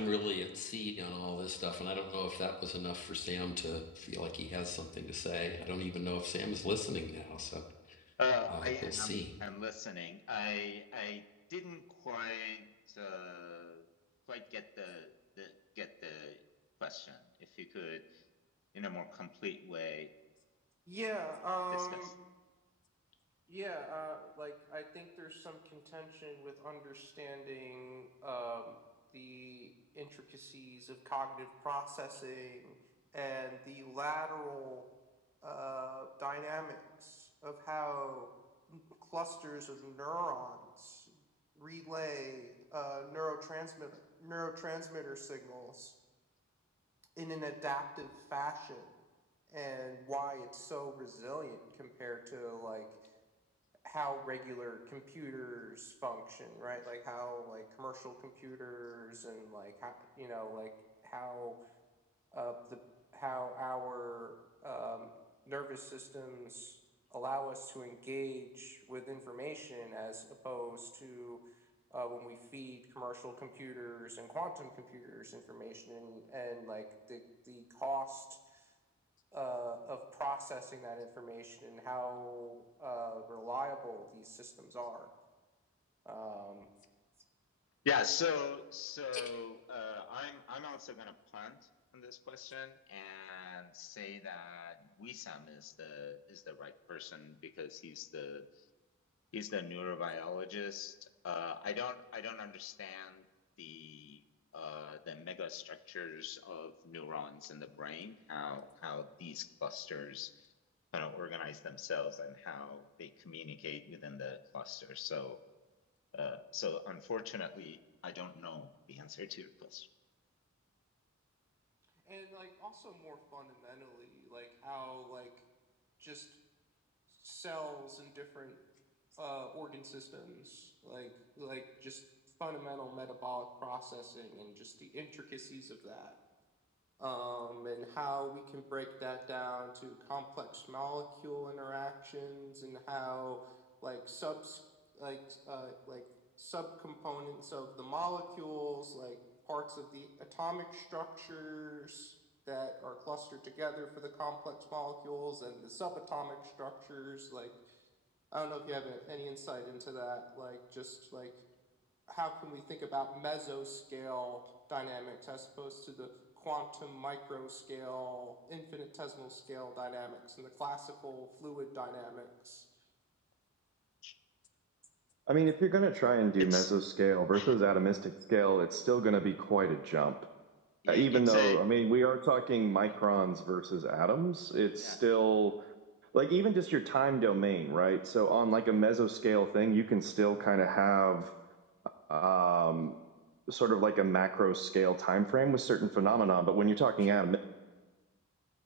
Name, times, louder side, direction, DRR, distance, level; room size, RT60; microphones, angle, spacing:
voice 1, 0.0-7.6 8.8-9.3 89.1-89.2, left 3 dB, 35° left, 6 dB, 0.8 m, -38 dB
voice 2, 8.2-13.9 14.3-16.4 16.8-18.0 18.7-20.1 21.7-21.8 87.8-91.6 91.9-98.5 99.3-103.3 103.6-104.2 104.5-110.3 110.9-115.4 116.1-119.9 174.0-174.1 176.4-176.7 177.3-177.5 180.8-181.6 184.8-185.0, left 6 dB, 65° left, 14 dB, 0.5 m, -41 dB
voice 3, 20.9-22.1 23.5-28.8 29.1-32.7 33.1-34.9 35.4-38.3 38.7-41.2 41.6-45.9 47.2-49.0 49.5-52.9 53.8-60.7 61.0-61.6 62.3-62.8 63.1-64.4 64.6-65.1 65.5-66.8 67.1-71.4 71.9-78.6 79.3-85.1 86.1-86.7 122.1-125.3 126.0-126.3 127.1-128.6 129.2-131.1 131.4-132.0 132.4-136.1 137.0-143.5 143.8-144.6 144.9-146.0 146.4-149.2 149.5-152.2 152.5-157.8 158.3-161.3 162.1-164.4 164.7-166.1 166.4-172.6, right 1 dB, 10° right, 5 dB, 0.9 m, -44 dB
voice 4, 175.3-180.2 180.9-185.7 186.1-191.3 192.1-192.9 193.5-197.4, right 6 dB, 50° right, 11 dB, 0.3 m, -29 dB
15.0 x 8.6 x 4.3 m, 1.3 s
head